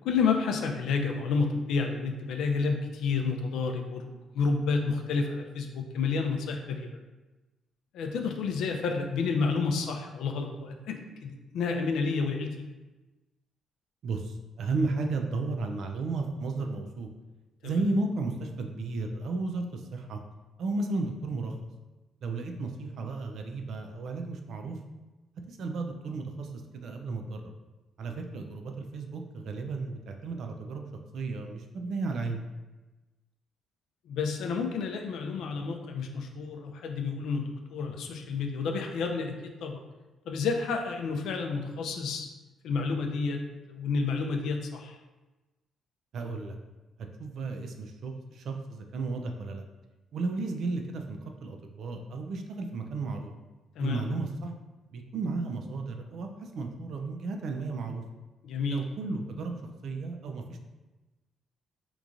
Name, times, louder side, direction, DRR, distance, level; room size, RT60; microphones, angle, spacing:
voice 1, 0.0-6.9 7.9-12.5 17.6-17.8 34.1-39.8 40.3-42.3 42.6-43.4 43.7-45.0 53.8-54.0 58.4-58.8, left 4 dB, 80° left, 4 dB, 0.4 m, -30 dB
voice 2, 14.0-17.1 17.6-20.2 20.6-21.6 22.2-24.8 25.5-27.5 28.0-30.8 31.1-32.4 46.1-46.6 47.2-49.6 50.1-53.3 53.8-54.5 54.9-58.0 58.7-59.5 59.8-60.6, right 3 dB, 65° right, 4 dB, 0.4 m, -33 dB
3.6 x 2.9 x 2.5 m, 1.1 s
cardioid pair, 90°, 0 cm